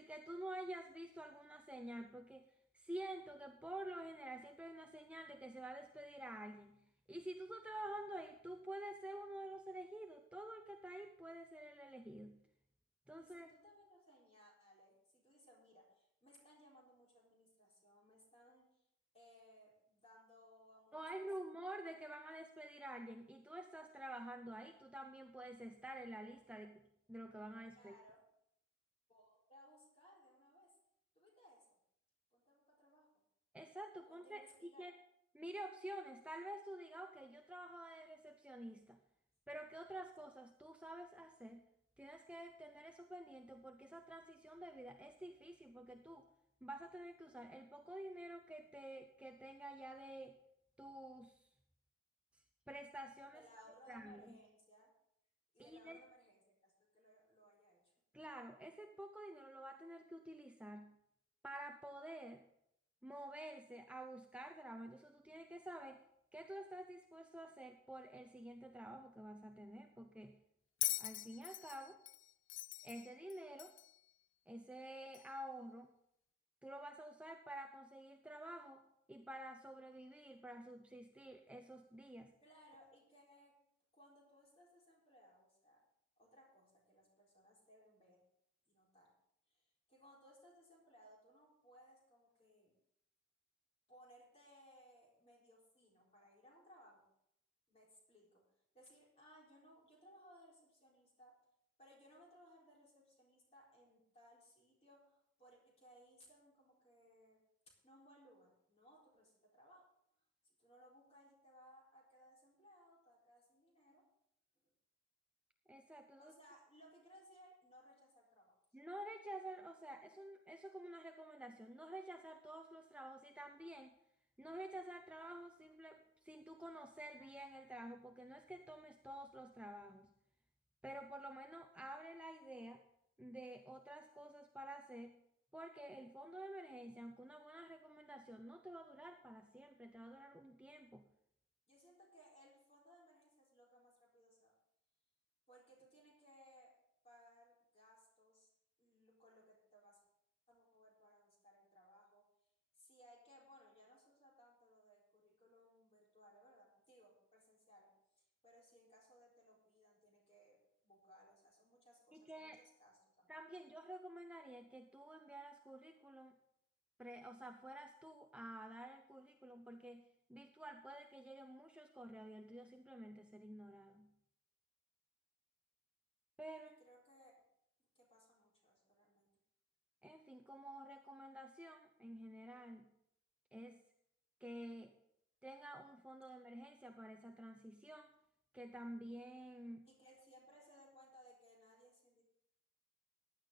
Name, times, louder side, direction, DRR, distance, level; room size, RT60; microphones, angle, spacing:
voice 1, 0.0-2.5 2.7-12.4 13.1-13.5 20.9-26.7 27.1-28.0 33.5-34.9 35.3-39.0 39.5-41.6 42.0-46.3 46.6-50.4 50.8-51.5 52.7-53.4 53.9-54.3 55.6-56.0 58.1-60.9 61.4-62.4 63.0-66.0 66.3-70.4 71.0-72.0 72.8-73.7 74.5-75.9 76.6-78.8 79.1-82.3 115.7-116.3 118.7-123.9 124.4-130.1 130.8-132.8 133.2-135.2 135.5-141.1 162.1-162.6 163.3-166.4 167.0-174.1 176.4-176.8 180.0-182.9 183.5-183.8 184.4-184.9 185.4-188.1 188.5-189.8, right 1 dB, 5° right, 5 dB, 0.5 m, -50 dB
voice 2, 13.2-18.8 19.1-21.5 26.5-26.6 27.8-28.3 29.1-30.7 31.1-31.8 32.3-33.1 34.1-34.9 53.3-54.9 55.5-57.9 82.4-83.5 83.9-85.8 86.2-88.2 88.7-89.1 89.5-92.7 93.9-97.0 97.7-98.5 98.7-101.4 101.8-109.9 110.4-114.0 114.6-114.7 116.2-118.6 141.7-144.5 145.5-146.7 147.0-148.5 148.8-150.0 150.5-152.3 152.8-163.6 176.8-177.3 177.8-179.3 189.8-192.2, equal, 30° left, -3 dB, 4.1 m, -65 dB
Bell, 70.8-74.0 75.1-75.3, left 17 dB, 70° left, 0.3 m, -42 dB
15.5 x 10.5 x 3.8 m, 0.76 s
head